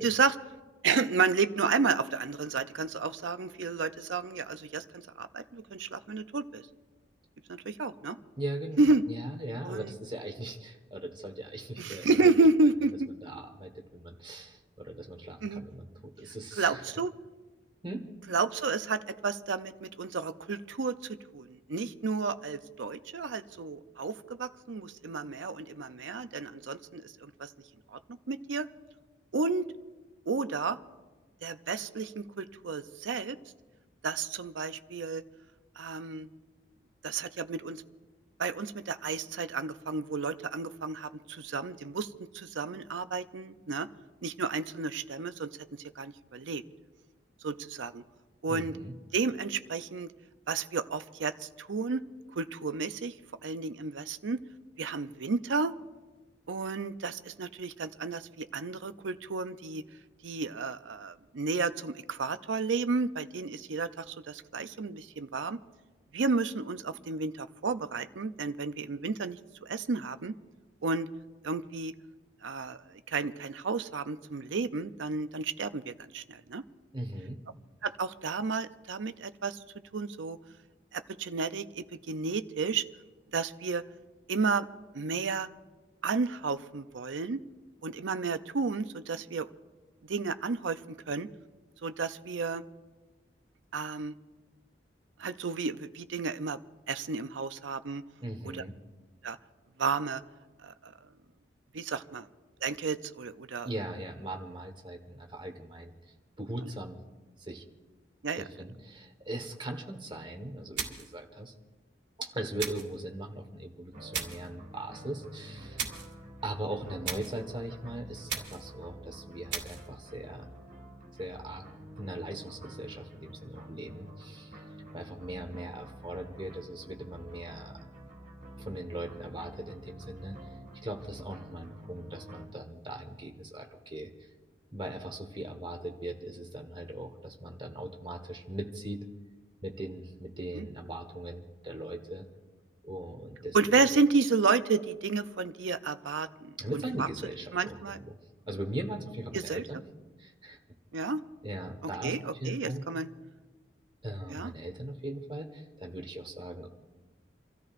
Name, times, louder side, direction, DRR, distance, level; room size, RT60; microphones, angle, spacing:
voice 1, 0.0-0.4 0.8-6.6 7.5-8.2 8.8-9.0 9.6-9.9 11.8-13.1 15.4-15.6 16.6-17.1 18.3-20.9 21.3-27.5 27.9-28.0 28.3-28.7 29.3-29.6 30.3-30.8 31.4-33.4 34.0-35.2 35.8-36.3 37.0-37.8 38.4-42.1 42.3-43.9 44.2-45.5 46.0-46.6 47.4-48.0 48.4-48.7 49.1-50.1 50.5-52.0 52.4-53.1 53.4-54.4 54.8-55.7 56.5-59.8 60.2-65.6 66.1-70.3 70.8-71.1 71.4-71.9 72.4-72.8 73.1-76.6 77.8-79.6 79.9-80.4 80.9-82.8 83.3-83.8 84.3-84.7 84.9-85.5 86.0-87.4 87.8-89.5 90.1-90.8 91.1-91.3 91.8-92.6 93.7-94.1 95.2-96.6 96.9-98.0 99.2-99.4 99.8-100.2 100.6-100.9 101.7-102.3 102.6-103.7 108.2-108.4 140.5-140.7 143.5-147.1 147.5-148.0 149.3-149.6 150.9-151.2 152.0-153.1 154.3-154.5, right 4 dB, 85° right, 12 dB, 0.6 m, -31 dB
voice 2, 8.4-8.8 9.1-12.3 12.6-12.7 13.2-16.8 17.8-18.1 48.5-49.0 76.9-77.4 98.2-98.8 103.6-105.9 106.4-107.0 107.4-107.6 108.3-111.5 112.2-115.9 116.4-120.5 121.2-121.6 122.0-124.6 124.9-127.8 128.6-130.5 130.8-134.3 134.7-139.0 139.6-142.2 142.8-143.8 146.6-148.2 148.5-149.8 150.2-150.6 151.4-152.8 154.0-156.7, right 1 dB, 25° right, 4 dB, 1.3 m, -40 dB
sound 1, 110.8-111.2 112.6-113.0 114.1-114.5 115.8-116.1 117.0-117.4 118.3-118.7 119.5-119.9, right 7 dB, 65° right, 2.0 m, -36 dB
sound 2, 113.9-132.4, right 1 dB, 45° right, 2.8 m, -48 dB
30.0 x 13.5 x 2.5 m, 1.2 s
head